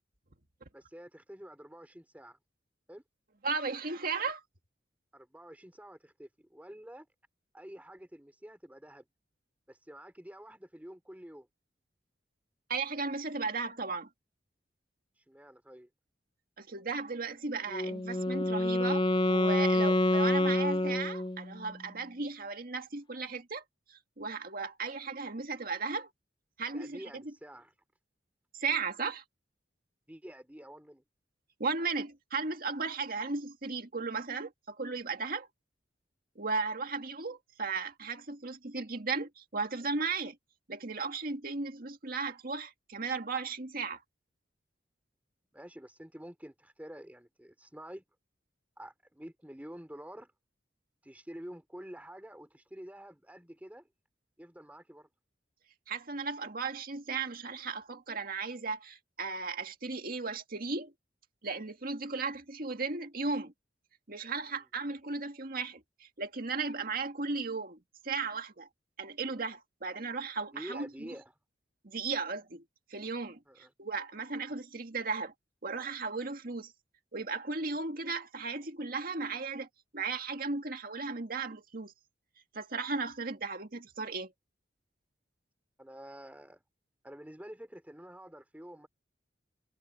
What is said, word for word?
بس هي هتختفي بعد أربعة وعشرين ساعة. حلو؟ أربعة وعشرين ساعة؟ أربعة وعشرين ساعة وهتختفي، ولا أي حاجة تلمسيها تبقى دهب، بس معاكي دقيقة واحدة في اليوم كل يوم. أي حاجة ألمسها تبقى دهب طبعا. اشمعنى طيب؟ أصل الدهب دلوقتي بقى انفستمنت رهيبة، ولو لو أنا معايا ساعة أنا هبقى بجري حوالين نفسي في كل حتة، وه... وأي حاجة هلمسها تبقى دهب. هلمس الحاجات ساعة ساعة صح؟ دقيقة دقيقة one minute one minute هلمس أكبر حاجة، هلمس السرير كله مثلا فكله يبقى دهب، وهروح أبيعه فهكسب فلوس كتير جدا وهتفضل معايا. لكن الأوبشن التاني إن الفلوس كلها هتروح كمان أربعة وعشرين ساعة. ماشي، بس أنت ممكن تخترعي يعني تصنعي مية مليون دولار تشتري بيهم كل حاجة وتشتري دهب قد كده يفضل معاكي برضه. حاسة إن أنا في أربعة وعشرين ساعة مش هلحق أفكر أنا عايزة أشتري إيه وأشتريه، لأن الفلوس دي كلها هتختفي ودن يوم، مش هلحق أعمل كل ده في يوم واحد. لكن أنا يبقى معايا كل يوم ساعة واحدة أنقله دهب، بعدين أروح أحول دقيقة دقيقة قصدي في اليوم، ومثلا آخد السريك ده دهب وأروح أحوله فلوس، ويبقى كل يوم كده في حياتي كلها معايا معايا حاجة ممكن أحولها من دهب لفلوس. فالصراحة أنا هختار الدهب. أنت هتختار إيه؟ أنا أنا بالنسبة لي فكرة إن أنا هقدر في يوم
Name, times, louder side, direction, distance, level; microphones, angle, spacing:
voice 1, 0.7-2.4 2.9-3.0 5.1-7.1 7.5-9.0 9.7-11.5 15.2-15.9 26.7-27.7 30.1-31.0 45.5-48.0 48.8-50.3 51.0-53.9 54.4-55.1 64.6-64.7 70.5-71.3 73.5-73.7 85.8-86.6 87.0-88.9, equal, 10° right, 3.3 m, -48 dB
voice 2, 3.4-4.4 12.7-14.1 16.6-23.6 23.9-26.1 26.6-27.2 28.6-29.2 31.6-35.5 36.4-40.4 40.7-44.0 55.9-60.9 61.4-63.5 64.1-67.8 68.0-68.7 69.0-71.1 71.8-72.6 72.9-75.3 75.6-76.7 77.1-79.7 79.9-81.9 82.5-84.3, right 4 dB, 55° right, 2.0 m, -36 dB
Wind instrument woodwind instrument, 17.7-21.6, left 1 dB, 25° left, 0.6 m, -27 dB
head